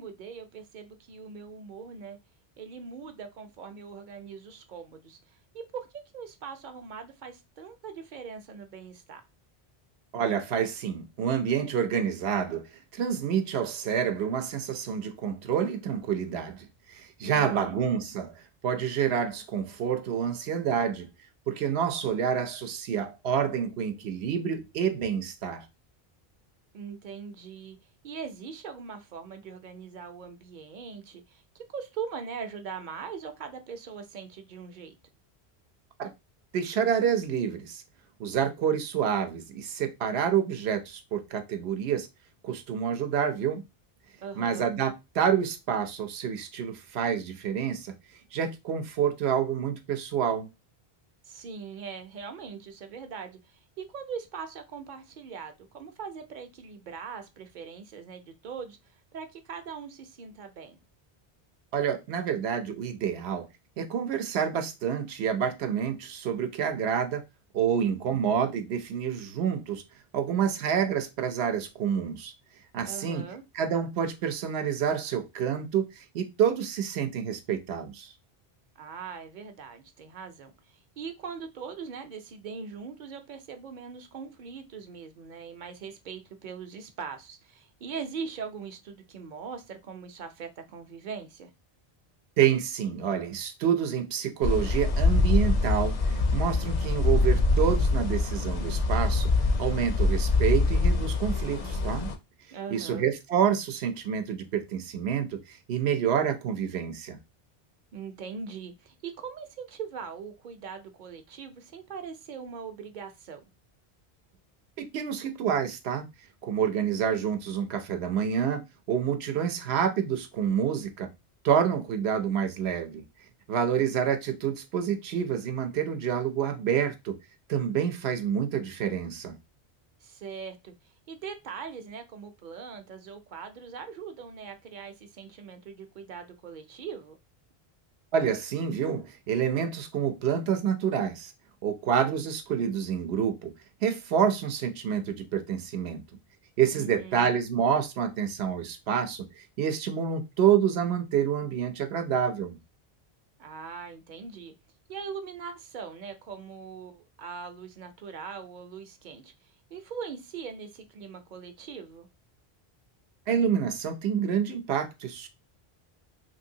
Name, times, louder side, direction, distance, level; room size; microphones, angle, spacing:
voice 1, 0.0-2.2 2.6-5.2 5.5-5.9 6.1-9.2 17.2-17.8 26.7-27.8 28.0-31.4 31.7-35.0 44.2-44.7 51.2-58.8 59.1-60.8 72.9-73.4 78.8-80.5 81.0-91.5 102.5-103.1 107.9-113.4 130.0-130.7 131.1-137.2 146.7-147.3 153.4-154.5 154.9-159.3 159.7-162.1, right 6 dB, 55° right, 0.6 m, -41 dB
voice 2, 10.1-12.7 12.9-21.1 21.5-25.7 36.0-36.1 36.5-37.8 38.2-42.1 42.4-43.6 44.4-47.9 48.3-50.5 61.7-63.5 63.8-67.2 67.5-69.8 70.1-72.3 72.7-73.2 73.5-78.1 92.4-99.3 99.6-102.1 102.7-107.2 114.8-116.0 116.4-118.6 118.9-121.1 121.4-123.0 123.5-127.2 127.5-129.4 138.1-141.3 141.6-143.5 143.8-146.0 146.6-152.6 163.3-165.3, right 8 dB, 85° right, 0.8 m, -28 dB
sound 1, 94.4-102.1, left 3 dB, 55° left, 0.4 m, -24 dB
3.1 x 2.6 x 2.7 m
omnidirectional pair, 1.1 m